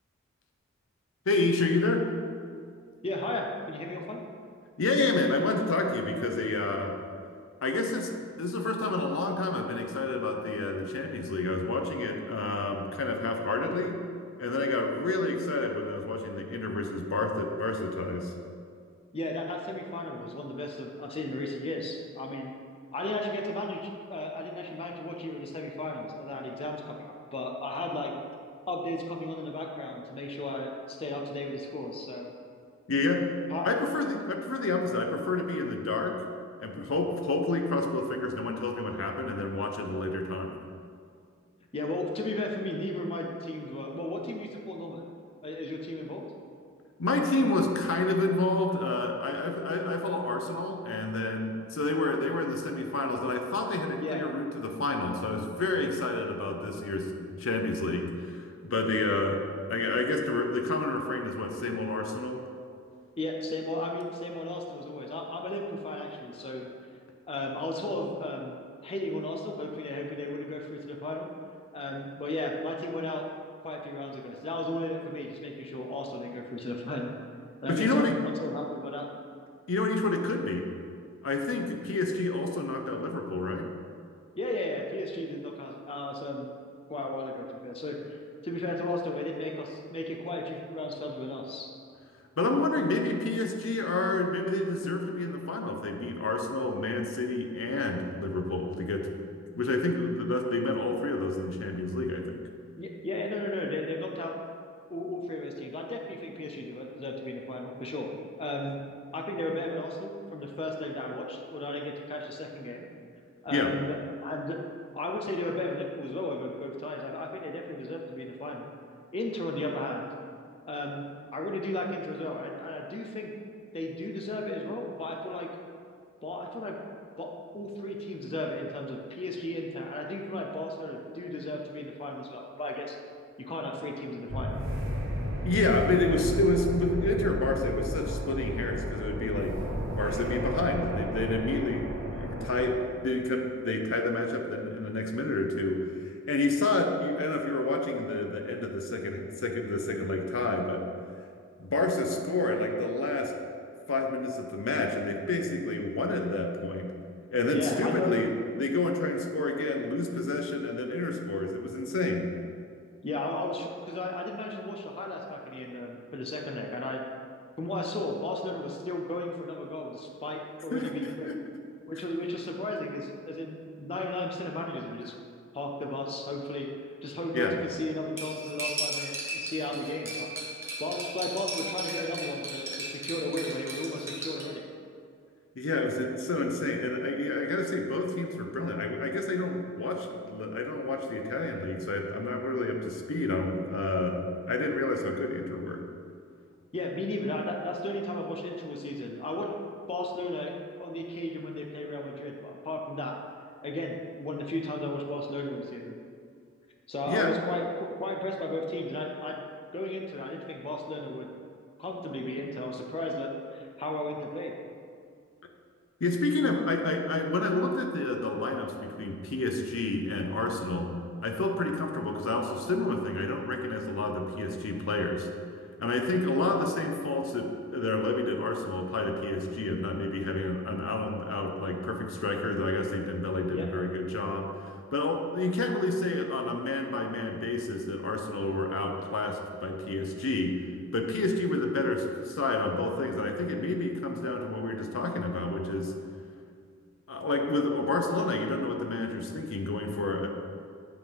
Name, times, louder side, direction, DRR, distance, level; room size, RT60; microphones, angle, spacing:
voice 1, 1.3-2.1 4.8-7.0 7.6-14.0 14.4-18.3 32.9-33.3 33.6-36.2 36.6-40.6 47.0-62.4 77.7-78.2 79.7-80.7 81.2-83.7 92.4-99.1 99.5-102.4 113.5-113.8 135.4-139.6 140.0-150.8 151.6-153.3 153.9-156.9 157.3-158.3 158.6-162.3 170.7-171.4 177.3-177.6 185.6-195.8 207.1-207.4 216.0-220.9 221.2-225.3 225.8-234.5 234.9-240.6 240.9-245.9 247.1-250.3, left 2 dB, 85° left, 4 dB, 0.7 m, -29 dB
voice 2, 3.0-4.2 19.1-22.5 22.9-27.0 27.3-28.1 28.7-32.2 33.5-33.7 41.7-45.0 45.4-46.3 54.0-54.2 63.2-66.7 67.3-71.3 71.7-73.2 73.6-77.1 77.6-79.1 84.4-86.5 86.9-91.7 102.8-104.4 104.9-108.1 108.4-108.8 109.1-112.9 113.4-114.6 114.9-118.7 119.1-120.1 120.7-123.3 123.7-125.5 126.2-126.8 127.2-127.3 127.5-133.0 133.4-134.6 157.5-158.2 163.0-167.0 167.6-171.3 171.9-175.1 175.5-180.3 180.8-184.7 196.7-199.5 199.9-200.5 200.8-203.1 203.6-205.9 206.9-209.4 209.7-211.3 211.8-214.5 233.5-233.7, left 1 dB, 30° left, 2 dB, 0.6 m, -35 dB
sound 1, 134.3-142.7, equal, 75° right, 1.6 m, -33 dB
Cutlery silverware, 178.2-184.4, right 1 dB, 15° right, 1.1 m, -36 dB
8.7 x 3.7 x 5.2 m, 2.2 s
head